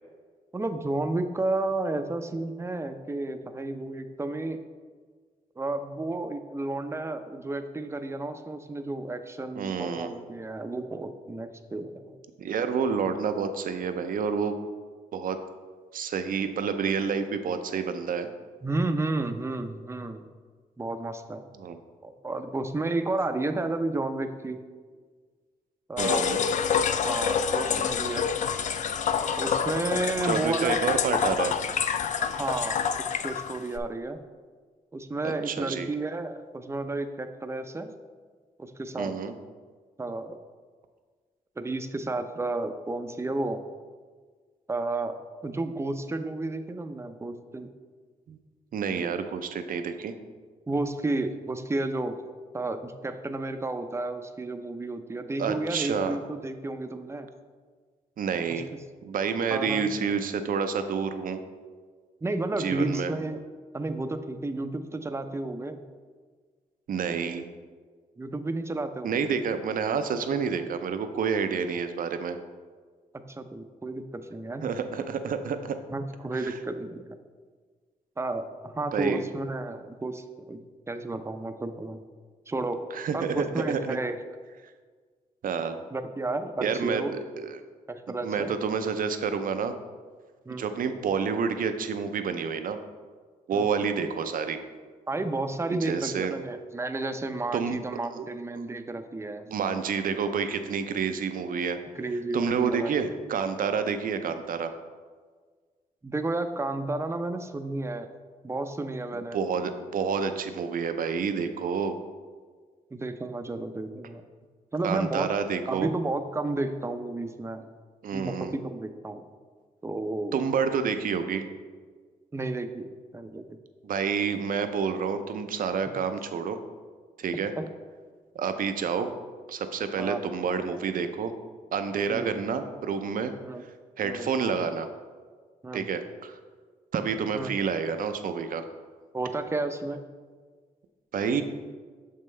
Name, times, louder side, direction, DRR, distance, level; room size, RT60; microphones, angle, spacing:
voice 1, 0.5-4.6 5.6-12.1 18.6-20.2 20.8-21.4 22.0-24.6 25.9-26.3 27.0-28.3 29.4-30.8 32.2-32.8 33.1-34.2 34.9-37.9 38.6-39.2 40.0-40.4 41.6-43.6 44.7-45.2 45.4-47.7 50.7-52.2 52.5-57.3 58.5-58.6 59.5-59.9 62.2-63.4 63.7-65.8 68.2-69.1 73.1-74.7 75.9-77.2 78.2-82.0 82.5-82.8 83.1-84.2 85.9-87.1 87.9-88.5 90.5-90.7 93.5-93.7 95.1-99.5 102.0-102.9 106.0-108.1 108.4-109.4 112.9-114.2 114.7-115.3 115.7-117.6 118.1-119.3 119.8-120.4 122.3-123.4 127.6-127.7 130.0-130.2 132.1-132.4 133.4-133.6 134.0-134.3 135.6-135.9 137.3-137.5 139.1-140.0, right 2 dB, 15° right, 8 dB, 0.5 m, -32 dB
voice 2, 9.5-10.1 12.4-14.6 15.1-15.4 15.9-18.3 21.6-21.8 26.0-26.4 30.2-31.5 35.2-35.9 39.0-39.3 48.3-48.4 48.7-50.1 55.4-56.2 58.2-58.7 59.0-61.4 62.6-63.1 66.9-67.4 69.0-72.4 74.6-75.8 76.4-76.5 78.9-79.2 82.9-84.0 85.4-85.8 86.6-87.6 88.2-89.7 90.6-92.8 93.5-94.6 95.8-96.4 97.5-97.8 98.2-98.3 99.5-101.8 102.3-104.7 109.3-112.0 114.8-115.9 118.0-118.5 120.3-121.5 123.8-126.6 127.2-127.5 128.4-129.1 129.5-131.3 131.7-133.3 134.0-134.9 135.7-136.4 136.9-138.6 141.1-141.4, right 6 dB, 65° right, 9 dB, 0.5 m, -29 dB
sound 1, 26.0-33.8, left 7 dB, 55° left, 0.4 m, -27 dB
6.5 x 5.5 x 3.2 m, 1.5 s
cardioid pair, 70°, 15 cm